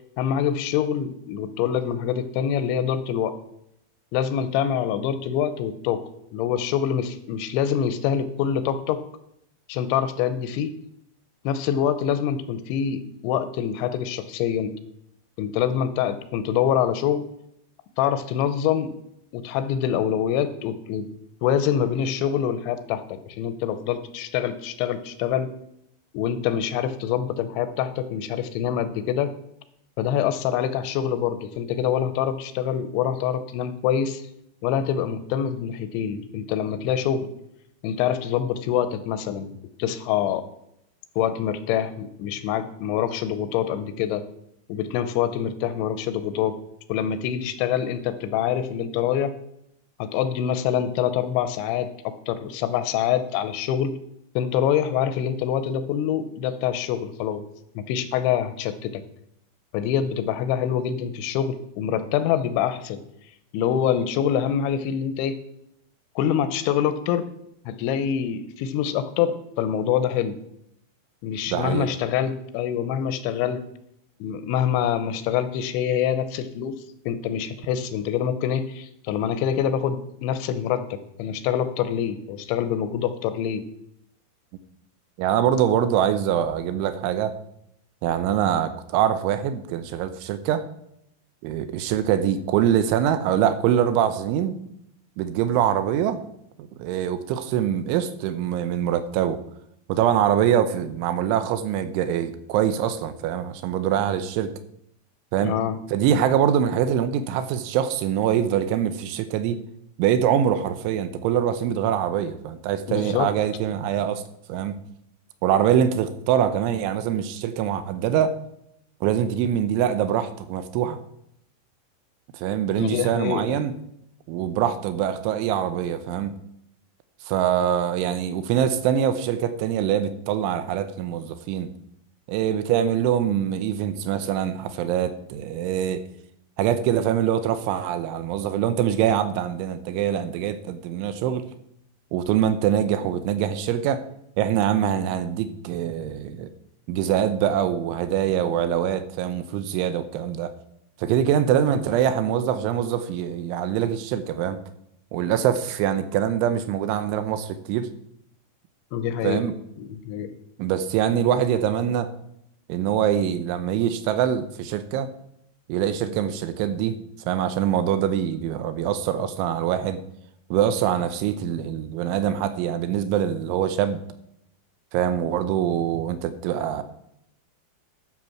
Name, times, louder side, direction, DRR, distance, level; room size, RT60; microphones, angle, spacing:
voice 1, 0.2-3.3 4.1-6.0 6.3-9.0 9.7-10.7 11.4-14.7 15.4-17.2 18.0-18.9 19.3-21.1 21.4-25.5 26.1-29.3 30.0-34.2 34.6-37.3 37.8-40.5 41.2-44.2 44.7-46.6 46.9-49.3 50.0-54.0 54.4-57.4 57.8-59.0 59.7-63.0 63.5-65.4 66.2-67.3 67.7-70.4 71.2-73.6 74.2-76.8 77.1-83.6 105.4-105.8 112.9-113.3 122.8-123.6 158.9-159.4 159.8-160.3, left 9 dB, 85° left, 11 dB, 2.9 m, -25 dB
voice 2, 71.5-71.9 85.2-87.3 88.0-90.6 91.4-94.5 95.2-96.2 96.6-99.4 99.9-104.5 105.3-105.6 105.9-109.6 110.0-114.2 114.5-114.8 115.4-118.4 119.0-121.0 122.3-123.7 124.3-126.4 127.3-131.7 132.3-136.0 136.6-141.5 142.1-144.0 144.4-146.5 146.9-150.5 151.0-154.6 155.1-157.9 159.2-159.5 160.6-162.1 162.7-165.1 165.7-170.0 170.5-174.0 174.9-176.8, right 9 dB, 85° right, 12 dB, 3.1 m, -24 dB
12.0 x 6.1 x 5.8 m, 0.76 s
omnidirectional pair, 5.5 m